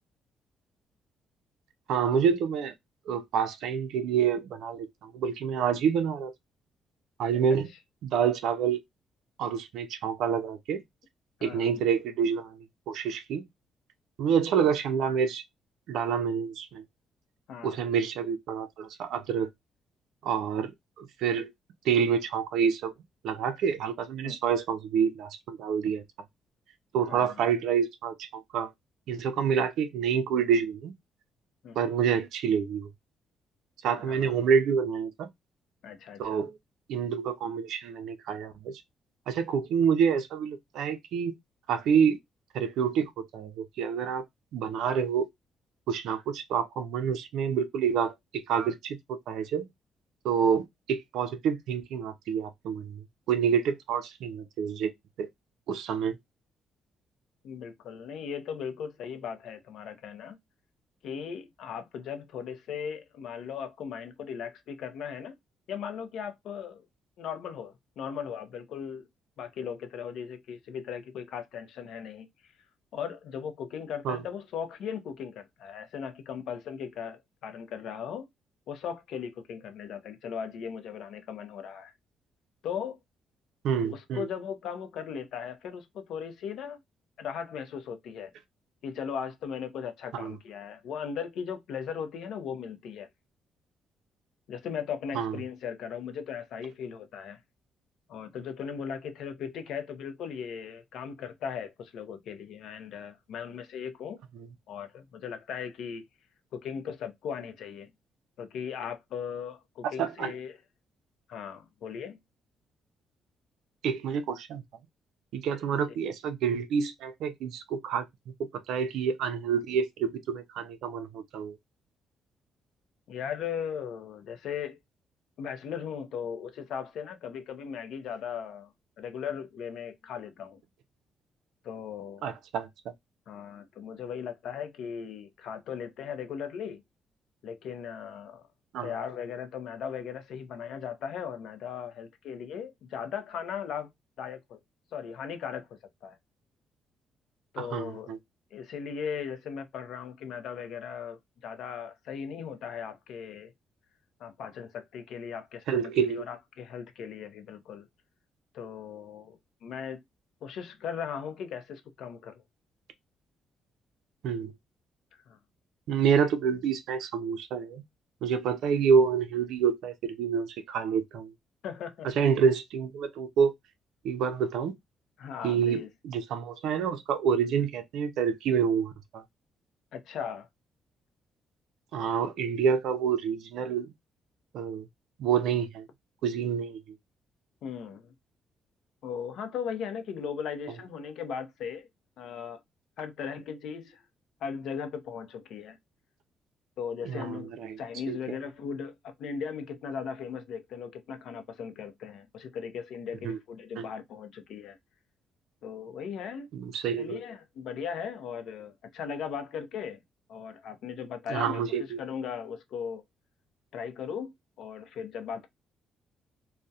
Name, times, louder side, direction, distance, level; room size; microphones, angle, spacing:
voice 1, 1.9-2.7 3.1-6.3 7.2-7.7 8.0-8.8 9.4-10.8 11.4-13.4 14.2-15.4 15.9-16.8 17.6-19.5 20.2-20.7 21.0-21.5 21.8-22.9 23.2-26.0 26.9-28.7 29.1-30.9 31.8-32.9 33.8-35.3 36.2-36.5 36.9-38.8 39.3-41.4 41.7-42.2 42.5-44.2 44.5-45.3 45.9-49.7 50.2-54.9 55.2-55.3 55.7-56.2 74.0-74.2 83.6-84.3 90.1-90.4 95.1-95.4 104.4-104.5 110.0-110.3 113.8-114.6 115.3-118.0 118.4-121.6 132.2-132.7 138.7-138.9 147.6-148.2 155.7-156.2 164.2-164.5 165.9-167.8 168.2-171.3 172.0-173.5 174.0-174.7 175.4-179.2 181.9-183.9 184.5-184.9 185.2-185.9 186.2-187.0 197.0-197.8 198.1-198.4 203.2-203.4 203.8-203.9 206.5-207.2 211.3-212.0, right 7 dB, 80° right, 0.4 m, -28 dB
voice 2, 11.4-11.7 17.5-17.8 24.2-24.4 27.1-27.3 29.4-29.5 31.6-31.8 34.1-34.3 35.8-36.5 57.4-60.4 61.0-65.4 65.7-66.8 67.2-69.1 69.4-72.3 72.9-78.3 78.7-81.9 82.6-83.0 83.9-86.8 87.2-88.3 88.8-93.1 94.5-97.4 98.1-104.2 104.7-106.0 106.5-107.9 108.4-110.6 111.3-112.2 115.7-115.8 123.1-124.8 125.4-128.7 129.0-130.6 131.6-132.3 133.3-136.8 137.4-138.5 138.8-143.9 144.2-144.6 144.9-146.2 147.5-148.1 148.5-153.5 154.2-157.9 158.5-160.0 160.4-162.4 165.1-165.4 171.6-172.2 175.2-175.9 179.9-180.5 187.6-188.1 189.0-191.9 192.2-192.6 193.0-194.0 194.4-195.8 196.8-204.8 205.6-206.5 207.0-210.0 210.3-211.6 212.0-213.0 213.7-215.5, left 7 dB, 80° left, 0.5 m, -38 dB
2.3 x 2.0 x 2.6 m
cardioid pair, 90°, 0 cm